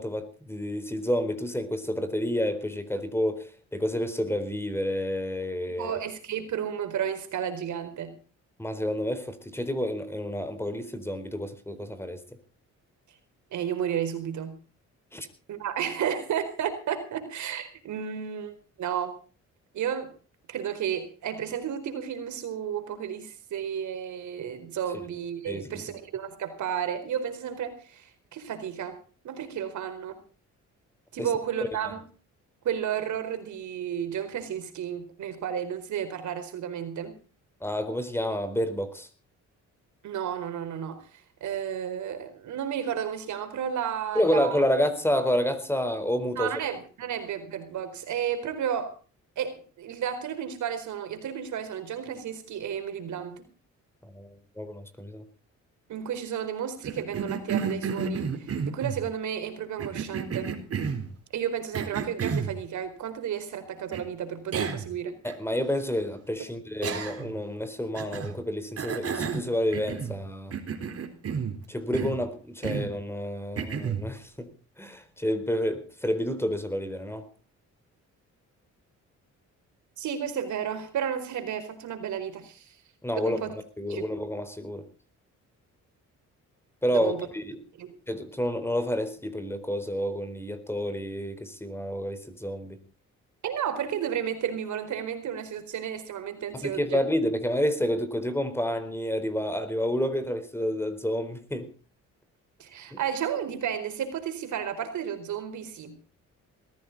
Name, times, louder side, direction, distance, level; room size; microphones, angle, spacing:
voice 1, 0.0-6.0 8.6-12.2 15.1-15.3 25.5-25.8 31.2-31.3 31.8-31.9 37.6-39.1 44.1-46.6 54.0-55.2 65.2-70.5 71.7-74.5 74.8-77.3 83.0-84.9 86.8-87.6 88.1-92.8 96.5-101.7 102.9-103.0, equal, 10° left, 4.1 m, -29 dB
voice 2, 5.7-8.2 13.5-14.6 15.5-19.2 19.7-20.1 20.5-29.0 29.2-30.2 31.1-32.0 32.6-37.1 40.0-41.0 41.4-44.6 46.4-48.9 49.4-53.4 55.9-60.5 61.3-65.2 80.0-82.7 83.1-83.5 83.9-84.0 86.9-87.3 87.8-87.9 93.4-97.0 102.6-106.0, right 8 dB, 70° right, 4.6 m, -32 dB
Cough, 56.8-59.0 59.8-61.1 61.7-62.5 63.9-64.0 64.5-64.9 65.3-65.4 66.8-67.4 67.9-68.3 68.8-70.2 70.5-71.6 71.9-72.2 72.6-72.9 73.6-74.0, right 6 dB, 50° right, 4.2 m, -31 dB
20.0 x 15.5 x 4.1 m
cardioid pair, 90°, 30 cm